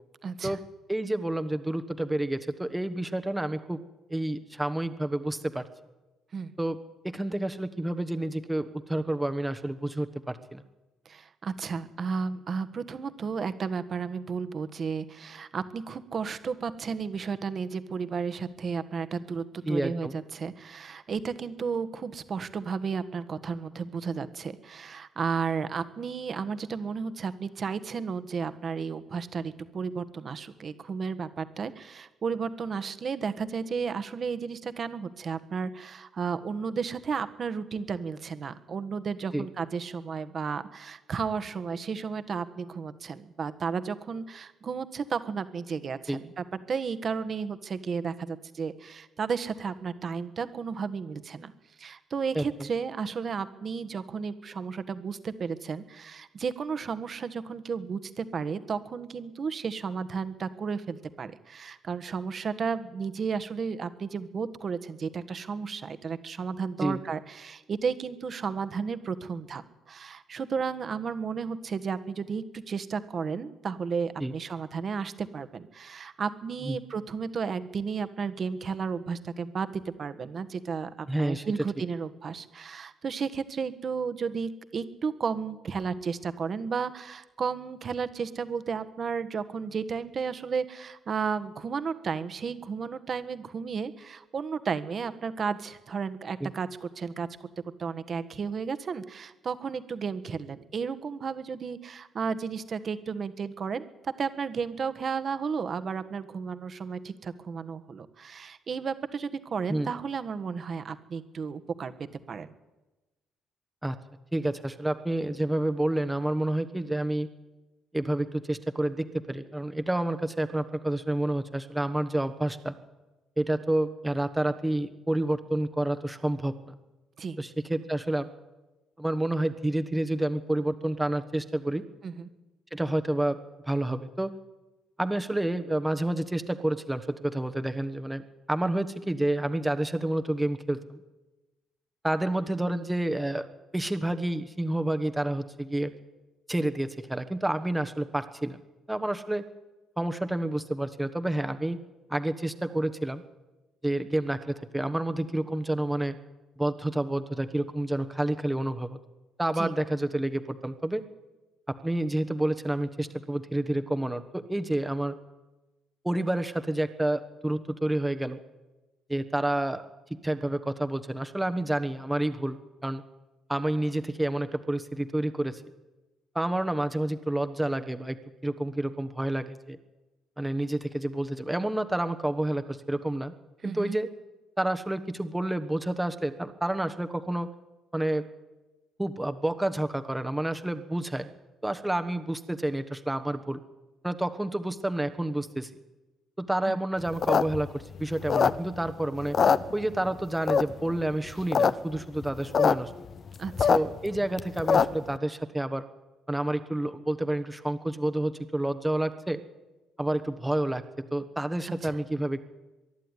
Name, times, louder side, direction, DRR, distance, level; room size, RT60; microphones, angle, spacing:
voice 1, 0.2-0.6 6.3-6.5 11.0-51.5 51.8-97.3 97.8-111.9 112.3-112.5 127.2-127.4 132.0-132.3 159.6-159.7 183.6-184.0 196.7-196.8 203.4-203.8 211.8-211.9, right 5 dB, 40° right, 11 dB, 1.4 m, -33 dB
voice 2, 0.9-3.8 4.1-5.6 6.6-6.8 7.0-10.6 19.6-20.1 39.3-39.5 46.1-46.2 52.3-52.4 66.8-67.0 74.2-74.3 76.6-76.8 81.1-81.4 96.4-96.5 109.7-109.9 113.8-114.0 114.3-117.3 117.9-122.7 123.4-126.7 127.4-128.3 129.0-131.8 132.7-133.4 133.7-134.3 135.0-141.0 142.0-143.5 143.7-145.9 146.5-148.6 148.9-149.4 150.0-151.8 152.1-153.2 153.8-156.2 156.6-159.0 159.4-161.0 161.7-165.1 166.0-168.4 169.1-169.8 170.1-173.0 173.5-175.6 176.3-179.8 180.4-183.3 183.6-184.1 184.6-187.5 187.9-188.2 189.0-191.3 191.6-193.6 194.0-195.7 196.4-199.4 199.7-202.9 203.7-205.8 206.3-209.4 210.0-210.8 211.1-212.4, right 1 dB, 10° right, 9 dB, 1.2 m, -29 dB
sound 1, 197.1-198.9 199.2-200.1 200.5-200.9 201.3-201.7 202.0-202.1 202.2-202.7 203.1-205.1, left 6 dB, 45° left, 0.8 m, -23 dB
23.0 x 11.5 x 9.9 m, 1.1 s
cardioid pair, 105°, 0 cm